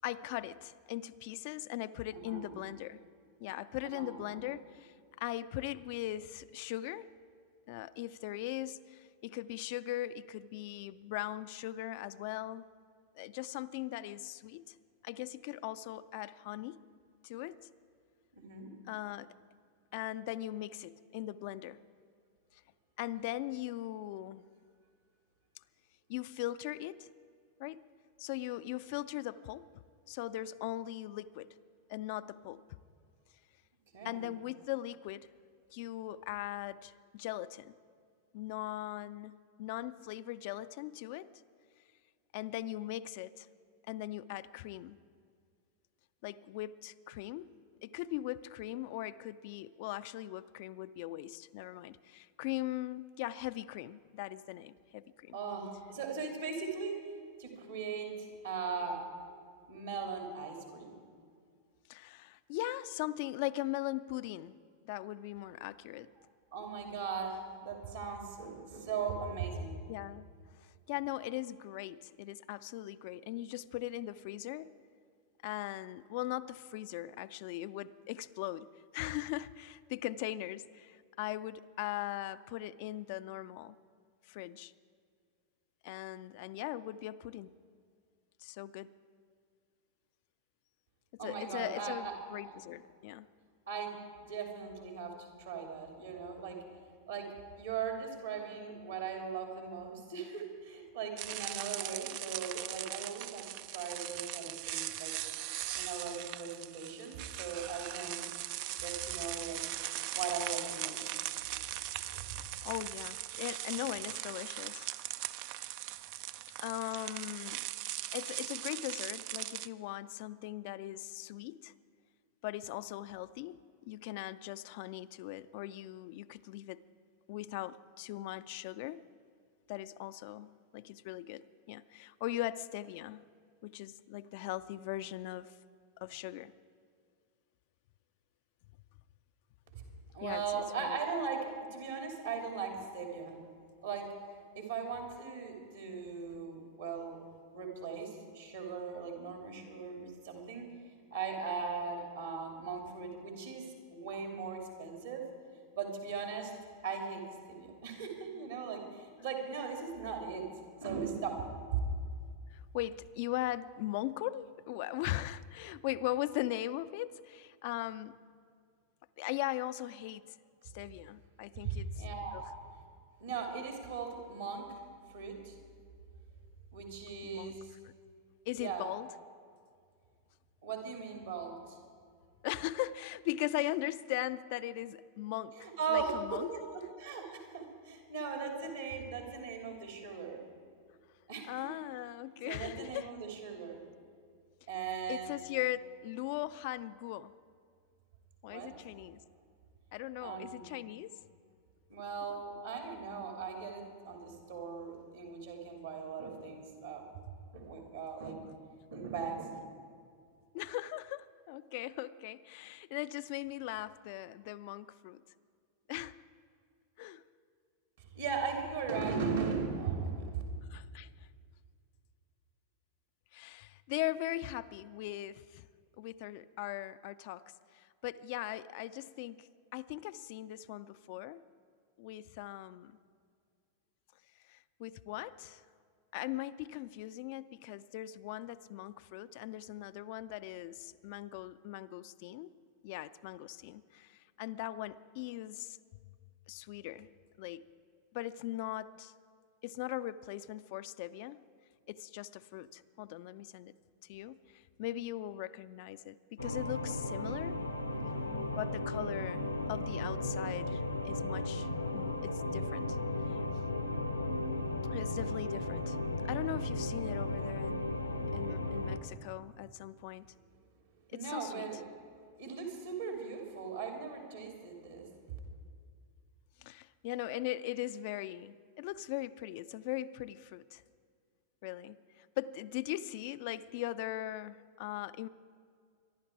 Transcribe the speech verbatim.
I cut it into pieces and I put it in the blender. Yeah, I put it in the blender. I put it with sugar, uh, if there is. It could be sugar, it could be brown sugar as well. Uh, Just something that is sweet. I guess you could also add honey to it. Uh, and then you mix it in the blender. And then you you filter it, right? So you you filter the pulp, so there's only liquid and not the pulp. And then with the liquid, you add gelatin, non non-flavored gelatin to it, and then you mix it, and then you add cream, like whipped cream. It could be whipped cream, or it could be, well, actually, whipped cream would be a waste. Never mind. Cream, yeah, heavy cream. That is the name, heavy cream. Oh, so, so it's basically to create a melon ice cream. Yeah, something like a melon pudding. That would be more accurate. Oh my god, that sounds so amazing. Yeah. Yeah, no, it is great. It is absolutely great. And you just put it in the freezer. And, well, not the freezer, actually. It would explode. The containers. I would uh, put it in the normal fridge. And, and yeah, it would be a pudding. So good. It's Oh a my it's god, a it's I, a I, great dessert. Yeah. I definitely have to try that, you know, like like you're describing what I love the most, like in another way. So like I always have to try those kind of things like in our own presentation, so I can get to know like, what I like the most. Oh yeah. It, and no, and it's delicious. Um, it's it's a great dessert. Like if you want something that is sweet, but it's also healthy, you can add just honey to it, or you you could leave it without too much sugar. That is also like it's really good. Yeah. Or you add stevia, which is like the healthy version of of sugar. Yeah, it's, Well, it's I, really I don't like, to be honest, I don't like stevia. Like, if I want to, to well, replace sugar, like normal sugar with something, I add uh, monk fruit, which is way more expensive. But to be honest, I hate stevia. You know, like, it's like, no, this is not it. So stop. Wait, you add Moncol? Wha- Wait, what was the name of it? Um, yeah, I also hate stevia. I think it's ugh, Yeah. No, it is called monk fruit, which monk is, fruit. Is it yeah. bald? What do you mean bald? Because I understand that it is monk, like a monk. Oh, no, that's the name. That's the name of the sugar. Ah, So okay. that's the name of the sugar. It And says here Luo Han Guo. Why is it what? Chinese? I don't know. Is it Um, Chinese? well, I don't know. I get it on the store in which I can buy a lot of things, uh, with, uh, like in bags. Okay, okay. And it just made me laugh, the the monk fruit. Yeah, I think you're right. They are very happy with with our, our our talks. But yeah, I, I just think I think I've seen this one before with um with what? I might be confusing it because there's one that's monk fruit and there's another one that is mango mangosteen. Yeah, it's mangosteen. And that one is sweeter. Like but it's not it's not a replacement for stevia. It's just a fruit. Hold on, let me send it to you. Maybe you will recognize it because it looks similar, but the color of the outside is much it's different. It's definitely different. I don't know if you've seen it over there in, in, in Mexico at some point. It's so No, but sweet. it looks super beautiful. I've never tasted this. Yeah, no, and it, it is very, it looks very pretty. It's a very pretty fruit, really. But d- did you see like the other uh,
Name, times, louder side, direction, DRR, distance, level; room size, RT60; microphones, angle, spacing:
voice 1, 0.0-3.0 3.4-7.1 7.7-12.7 13.2-14.7 15.0-16.8 17.2-17.6 18.8-19.3 19.9-21.8 23.0-24.5 26.1-27.1 27.6-27.8 28.2-29.7 30.1-31.5 31.9-32.6 34.0-35.3 35.7-37.7 38.3-41.3 42.3-43.5 43.9-45.0 46.2-47.5 47.8-55.4 61.9-64.5 64.8-66.1 69.9-70.3 70.6-74.7 75.4-83.8 84.2-84.7 85.8-87.5 88.4-88.9 91.2-93.3 112.4-114.9 116.6-117.7 118.1-121.7 122.4-126.8 127.3-129.0 129.7-133.2 133.6-135.6 136.0-136.5 140.2-140.4 140.8-141.0 162.5-168.2 169.2-170.4 170.6-171.9 172.3-172.5 177.2-177.6 177.8-177.9 178.5-179.1 182.4-186.5 188.6-188.7 191.5-193.1 195.1-197.3 198.4-199.2 199.9-201.2 210.5-215.2 215.9-216.2 217.0-217.2 220.7-221.1 223.3-225.6 226.0-231.4 232.0-233.0 234.5-235.6 236.1-242.5 242.8-245.8 246.5-247.1 247.4-247.7 248.1-249.1 249.6-251.4 251.9-253.7 254.0-257.6 258.6-263.0 263.3-263.4 264.9-266.0 266.2-267.8 268.3-270.3 271.1-271.7 276.6-280.8 281.6-285.3, left 15 dB, 50° left, 14 dB, 0.4 m, -39 dB
voice 2, 2.1-2.6 3.8-4.5 18.4-18.7 33.9-34.3 55.3-57.0 57.4-59.0 59.7-60.9 66.5-69.8 91.2-92.5 93.7-93.9 94.2-96.6 97.1-97.3 97.6-105.1 105.7-108.3 108.8-109.7 110.1-111.7 111.9-112.4 139.7-139.8 140.1-143.4 143.8-144.1 144.5-147.2 147.5-150.7 151.1-155.2 155.7-156.5 156.8-157.2 157.5-160.4 160.8-161.8 171.6-172.5 173.2-174.8 175.1-175.5 176.7-177.7 178.6-178.9 180.6-181.8 185.5-186.6 187.0-190.4 191.3-191.7 192.4-193.8 194.7-195.4 198.5-198.7 200.2-200.6 201.9-207.0 207.5-208.5 208.9-209.6 218.1-220.4 271.1-271.8 272.4-275.1, right 6 dB, 65° right, 3 dB, 3.0 m, -39 dB
sound 1, 101.2-119.7, right 14 dB, 45° right, 0.4 m, -40 dB
sound 2, 256.4-269.0, left 2 dB, 85° left, 0.9 m, -35 dB
24.5 x 11.5 x 4.7 m, 2.2 s
figure-of-eight pair, 90°, 0 cm